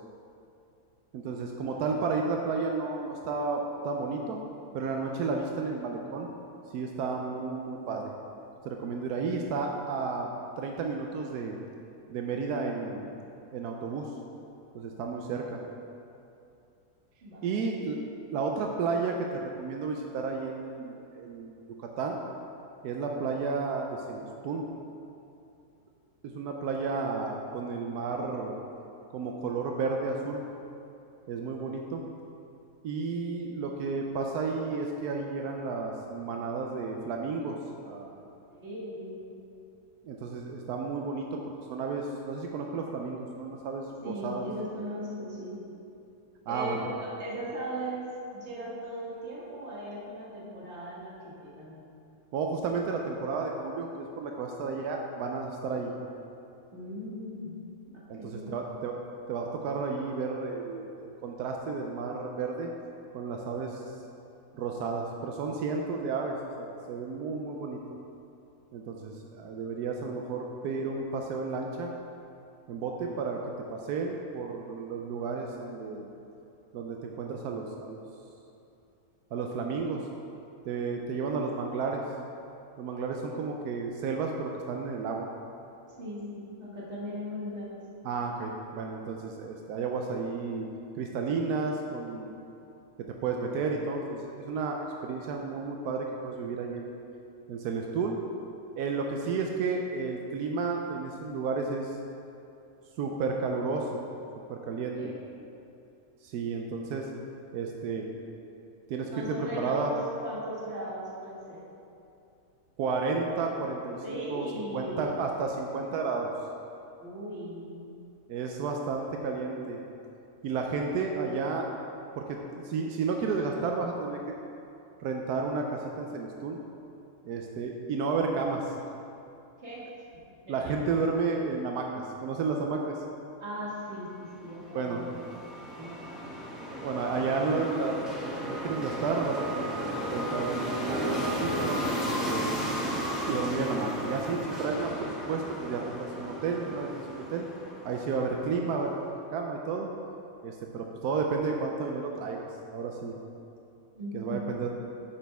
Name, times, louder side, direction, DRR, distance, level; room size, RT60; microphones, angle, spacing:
voice 1, 1.1-4.4 4.7-6.3 6.7-8.1 8.6-11.6 12.1-13.1 13.5-14.1 14.7-15.6 17.4-18.0 18.3-22.2 22.8-24.7 26.2-28.6 29.1-30.4 31.3-32.0 32.8-38.2 40.0-41.4 41.7-44.4 46.5-46.9 52.3-55.9 58.1-58.9 59.3-62.7 63.1-63.8 64.5-67.8 68.7-71.9 72.7-76.1 76.7-78.0 79.3-80.1 80.7-82.0 82.8-85.3 88.0-90.7 91.0-92.3 93.0-96.9 97.5-98.2 98.8-102.0 103.0-104.0 104.5-105.0 106.2-107.1 107.5-108.1 108.9-109.9 112.8-114.5 114.7-116.3 118.3-119.8 120.4-121.7 122.2-124.2 125.0-126.6 127.2-128.8 130.5-133.0 134.7-135.0 136.8-138.1 138.4-142.5 143.2-147.5 147.8-149.0 149.3-149.9 150.4-152.5 152.7-153.2 154.1-154.7, right 4 dB, 90° right, 1 dB, 1.1 m, -32 dB
voice 2, 38.5-39.2 44.0-45.6 46.5-51.7 56.7-57.6 57.9-58.4 86.0-87.7 104.9-105.1 109.1-110.0 110.2-111.6 114.0-115.1 117.0-117.9 129.6-129.9 130.3-130.7 133.4-136.2 137.2-137.3 137.8-137.9 153.9-154.4, equal, 45° right, -7 dB, 2.1 m, -38 dB
sound 1, 134.2-148.6, equal, ahead, 1.8 m, -34 dB
9.1 x 7.1 x 3.4 m, 2.7 s
omnidirectional pair, 1.6 m